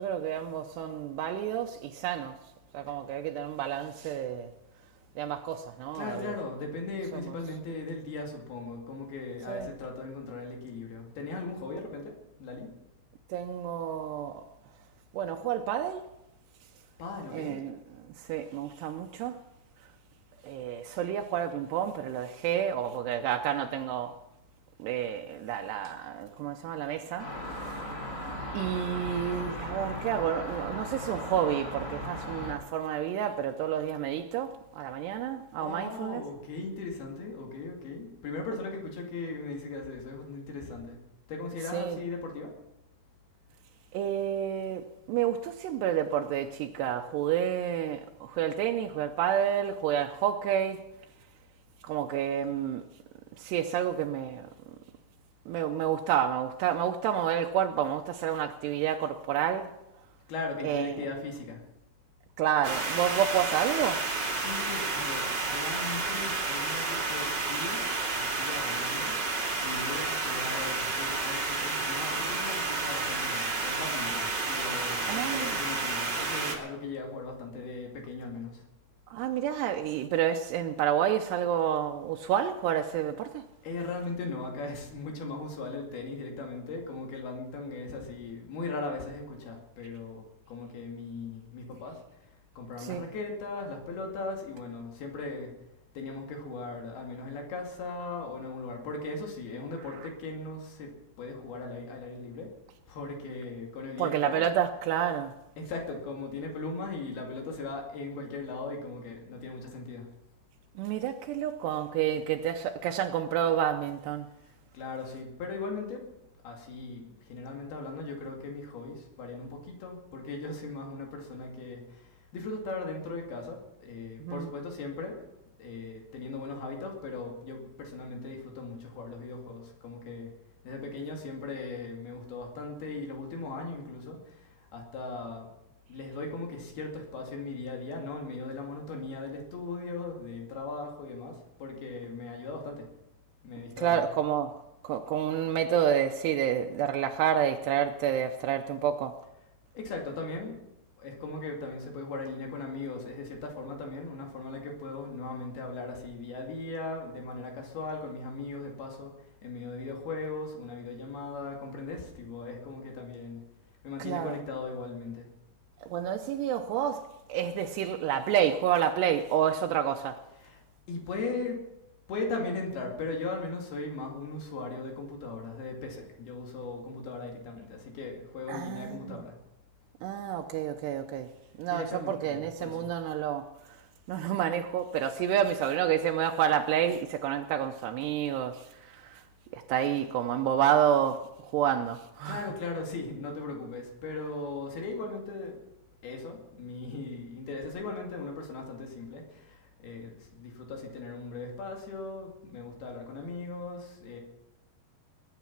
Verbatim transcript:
Yo creo que ambos son válidos y sanos. O sea, como que hay que tener un balance de, de ambas cosas, ¿no? Claro, ver, claro. Depende somos... principalmente del día, supongo. Como que sí. A veces trato de encontrar el equilibrio. ¿Tenías algún hobby de repente, Lali? Tengo... Bueno, juego al pádel. ¿Pádel? Eh, sí, me gusta mucho. Eh, solía jugar al ping-pong, pero lo dejé. O porque acá no tengo eh, la, la... ¿Cómo se llama? La mesa. Y, a ver, ¿qué hago? No, no sé si es un hobby, porque es una forma de vida, pero todos los días medito a la mañana, hago oh, mindfulness. Ok, interesante, ok, ok. Primera persona que escucho que me dice que hace eso, es muy interesante. ¿Te consideras sí. así deportiva? Eh, me gustó siempre el deporte de chica. Jugué, jugué al tenis, jugué al pádel, jugué al hockey. Como que sí, es algo que me... Me, me gustaba, me gusta, me gusta mover el cuerpo, me gusta hacer una actividad corporal. Claro, que eh, actividad física. Claro, ¿vos, vos jugás algo? Algo que llegué a jugar bastante de pequeño al menos. Ah, mirá, y, pero es, ¿en Paraguay es algo usual jugar ese deporte? Eh, realmente no, acá es mucho más usual el tenis directamente, como que el badminton es así, muy rara a veces escuchar, pero como que mi, mis papás compraron sí. las raquetas, las pelotas y bueno, siempre teníamos que jugar al menos en la casa o en algún lugar, porque eso sí, es un deporte que no se puede jugar al aire, al aire libre, porque con el Porque la pelota, claro. Exacto, como tiene plumas y la pelota se va en cualquier lado y como que no tiene mucho sentido. Mira qué loco que, que, te haya, que hayan comprado badminton. Claro, sí, pero igualmente, así generalmente hablando, yo creo que mis hobbies varían un poquito, porque yo soy más una persona que disfruta estar dentro de casa, eh, por mm. supuesto siempre eh, teniendo buenos hábitos, pero yo personalmente disfruto mucho jugar los videojuegos, como que desde pequeño siempre me gustó bastante y los últimos años incluso, hasta... les doy como que cierto espacio en mi día a día, ¿no? En medio de la monotonía del estudio, del trabajo y demás, porque me ayuda bastante. Me claro, como, como un método de, sí, de, de relajar, de distraerte, de abstraerte un poco. Exacto, también es como que también se puede jugar en línea con amigos, es de cierta forma también una forma en la que puedo nuevamente hablar así día a día, de manera casual, con mis amigos, de paso, en medio de videojuegos, una videollamada, ¿comprendes? Tipo, es como que también me mantiene claro. conectado igualmente. Cuando decís videojuegos, es decir, la Play, juego a la Play, o es otra cosa. Y puede, puede también entrar, pero yo al menos soy más un usuario de computadoras, de P C. Yo uso computadora directamente, así que juego en línea de computadora. Ah, ok, ok, ok. No, sí, yo porque en ese mundo no lo, no lo manejo, pero sí veo a mi sobrino que dice voy a jugar a la Play y se conecta con sus amigos. Y está ahí como embobado jugando. Claro, claro, sí, no te preocupes. Pero sería igualmente... eso, mi interés es igualmente una persona bastante simple, eh, disfruto así tener un breve espacio, me gusta hablar con amigos, eh,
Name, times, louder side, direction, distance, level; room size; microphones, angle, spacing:
voice 1, 0.0-2.4 2.7-4.5 5.2-6.3 7.1-7.3 9.5-9.7 13.3-14.5 15.1-16.1 17.3-17.8 18.2-19.4 20.4-24.2 24.8-27.9 28.5-36.2 41.7-42.0 43.9-50.8 51.8-52.8 53.4-54.5 55.5-59.7 60.6-61.0 62.4-64.1 75.1-75.6 79.1-83.4 92.8-93.1 104.0-105.3 110.8-114.3 124.2-124.5 143.8-144.6 144.8-149.2 164.0-164.4 165.8-170.2 178.5-179.2 180.0-181.3 181.6-183.8 184.1-189.2 189.5-192.4, right 10 dB, 90° right, 2.9 m, -29 dB
voice 2, 5.9-12.1 12.4-12.7 17.0-17.6 35.6-41.0 41.3-42.5 60.3-61.6 64.4-67.9 68.1-69.1 69.6-78.6 83.6-92.0 92.6-95.5 96.0-100.9 101.2-102.5 102.9-104.5 105.6-110.0 114.7-116.0 116.4-117.0 117.3-121.8 122.3-125.2 125.6-130.3 130.7-134.2 134.7-135.5 135.9-142.9 143.4-144.0 149.7-150.5 151.0-159.1 159.4-163.4 163.8-165.3 170.4-170.6 170.9-171.6 172.1-179.4 181.7-182.9 192.3-195.6 196.0-199.2 199.8-204.2, left 3 dB, 70° left, 4.3 m, -38 dB
sound 1, 27.2-32.5, equal, 15° left, 5.4 m, -37 dB
sound 2, 62.6-76.6, right 3 dB, 35° right, 2.3 m, -31 dB
21.0 x 9.3 x 6.0 m
omnidirectional pair, 4.7 m